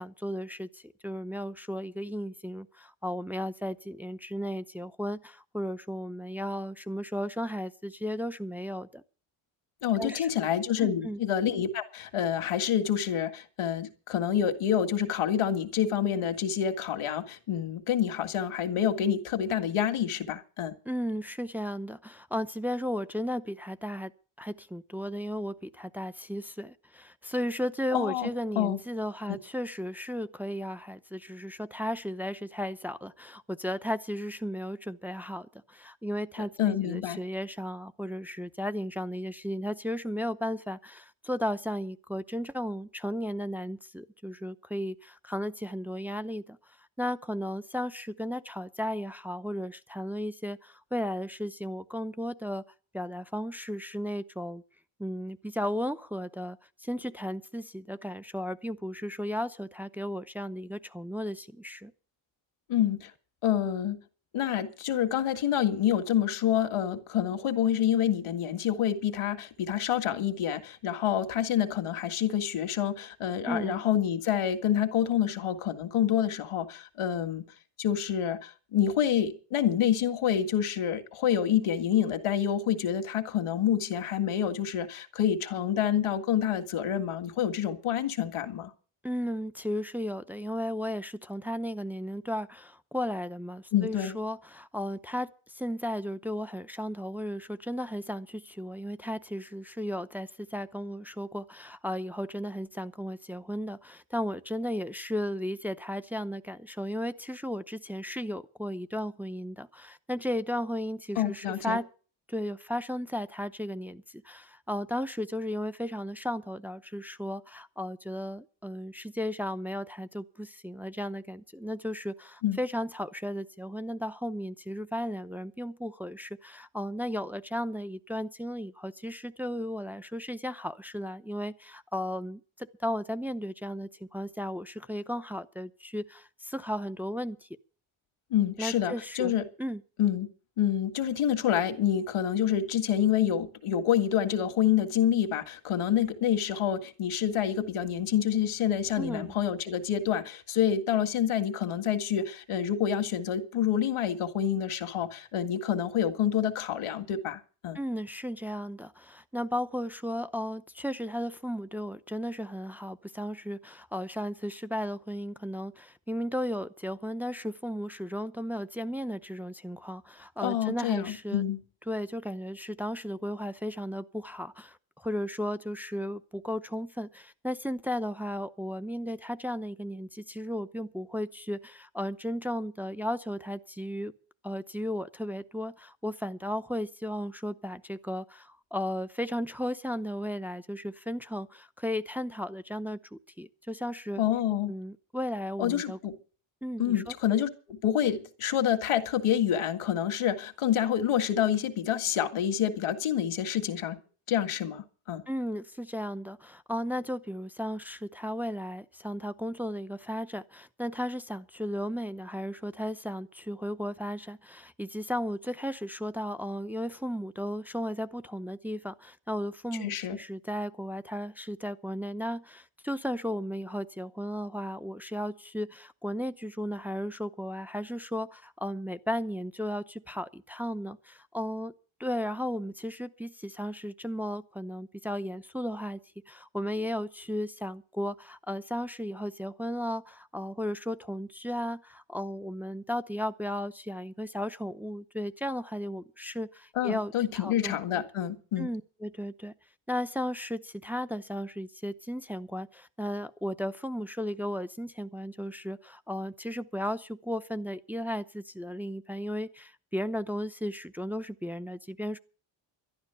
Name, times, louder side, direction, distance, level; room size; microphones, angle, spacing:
voice 1, 0.0-9.0 10.0-10.3 10.8-11.2 20.9-24.1 24.4-46.6 47.0-52.6 52.9-54.6 55.0-61.9 73.4-73.9 89.0-111.9 112.3-137.5 138.6-139.3 139.6-139.8 149.0-149.3 157.7-171.4 171.9-184.1 184.4-194.2 194.7-196.0 196.6-196.9 205.3-231.7 232.0-236.0 236.3-248.0 248.6-249.5 249.9-262.2, equal, 5° right, 0.7 m, -35 dB
voice 2, 9.8-20.8 27.9-28.3 28.6-28.8 36.4-37.2 62.7-63.1 63.4-64.0 64.3-77.4 77.8-88.7 93.7-94.2 111.2-111.8 122.4-122.6 138.3-139.4 140.0-140.3 140.6-157.8 170.4-171.6 194.2-194.7 195.6-196.1 196.8-204.0 204.3-205.2 219.8-220.2 246.8-248.7, left 10 dB, 90° left, 1.9 m, -27 dB
12.5 x 11.0 x 6.8 m
cardioid pair, 85°, 50 cm